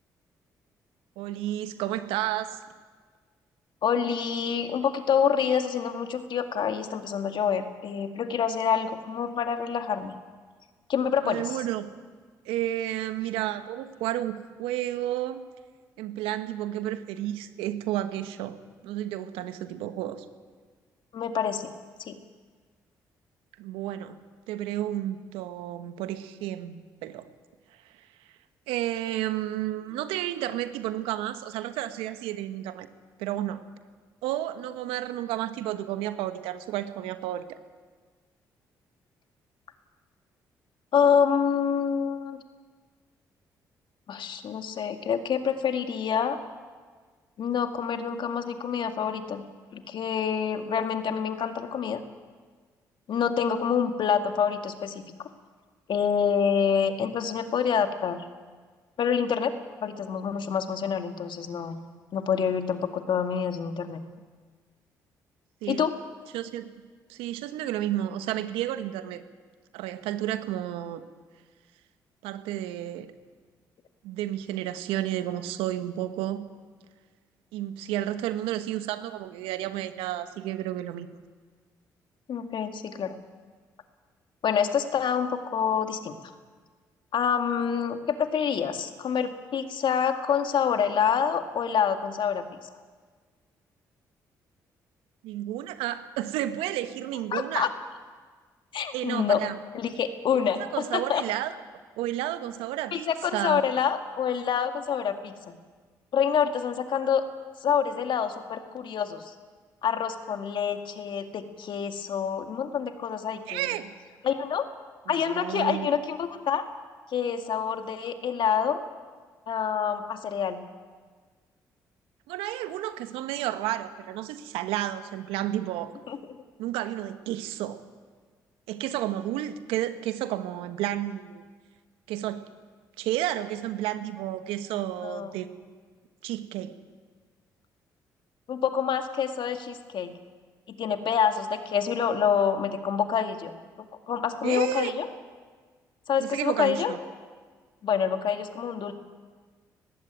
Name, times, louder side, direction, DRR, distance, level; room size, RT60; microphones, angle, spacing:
voice 1, 1.2-2.6 11.2-11.9 12.4-15.4 16.0-18.6 18.8-20.2 23.6-24.2 24.5-27.3 28.7-32.9 33.2-33.6 34.2-37.6 65.6-65.8 66.3-66.7 67.1-69.2 69.7-71.0 72.2-73.1 74.0-76.5 77.5-81.1 95.2-97.7 98.9-99.5 100.6-101.5 102.0-103.6 113.5-113.9 115.1-115.9 122.3-125.9 126.6-127.8 128.7-131.4 132.1-132.4 133.0-135.5 136.2-136.7 144.4-144.9 146.2-147.0, right 13 dB, 80° right, 10 dB, 1.2 m, -31 dB
voice 2, 3.8-10.1 10.9-11.6 21.1-21.7 22.1-22.2 40.9-42.4 44.1-46.4 47.4-49.4 49.7-52.0 53.1-55.0 55.9-58.2 59.0-59.5 59.8-61.7 62.1-64.0 65.7-65.9 82.3-83.2 84.4-86.2 87.1-92.4 97.3-97.7 98.7-99.4 99.7-100.6 100.9-101.2 102.9-105.5 106.1-107.2 107.6-109.3 109.8-113.7 114.2-114.6 115.1-116.6 117.1-118.8 119.5-120.6 126.1-126.2 135.0-135.3 138.5-140.1 140.7-143.5 144.1-145.1 146.1-146.9 147.8-148.9, left 7 dB, 60° left, 6 dB, 2.1 m, -27 dB
19.0 x 15.5 x 9.2 m, 1.5 s
hypercardioid pair, 45°, 9 cm